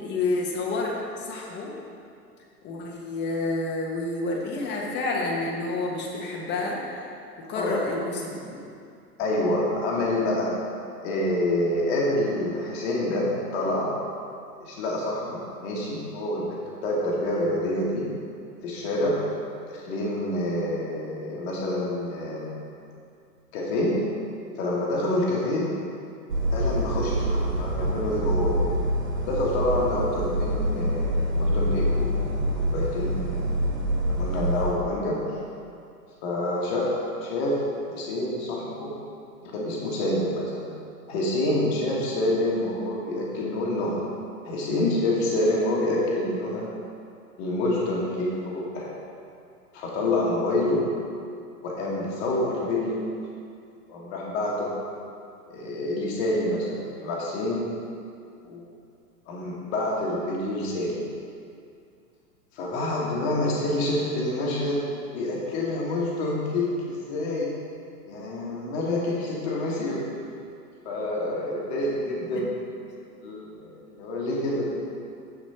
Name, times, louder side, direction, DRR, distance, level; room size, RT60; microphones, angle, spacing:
voice 1, 0.0-1.7 2.6-7.0 7.4-8.6 50.6-50.7, left 2 dB, 20° left, -1 dB, 1.2 m, -29 dB
voice 2, 9.2-10.5 11.0-13.9 14.6-18.1 18.6-19.2 19.7-22.6 23.5-24.0 24.6-25.7 26.5-28.8 29.2-33.7 34.1-35.2 36.2-38.9 39.4-40.7 41.1-44.0 44.4-46.7 47.4-48.9 49.7-50.8 51.6-53.0 53.9-54.7 55.5-57.7 58.4-58.6 59.3-61.0 62.5-64.8 65.1-67.5 68.1-70.0 70.8-72.5 73.2-74.7, left 1 dB, 40° left, -4 dB, 1.6 m, -27 dB
sound 1, 26.3-34.7, equal, 80° right, 1.6 m, -26 dB
7.3 x 6.1 x 4.3 m, 2.4 s
figure-of-eight pair, 110°, 49 cm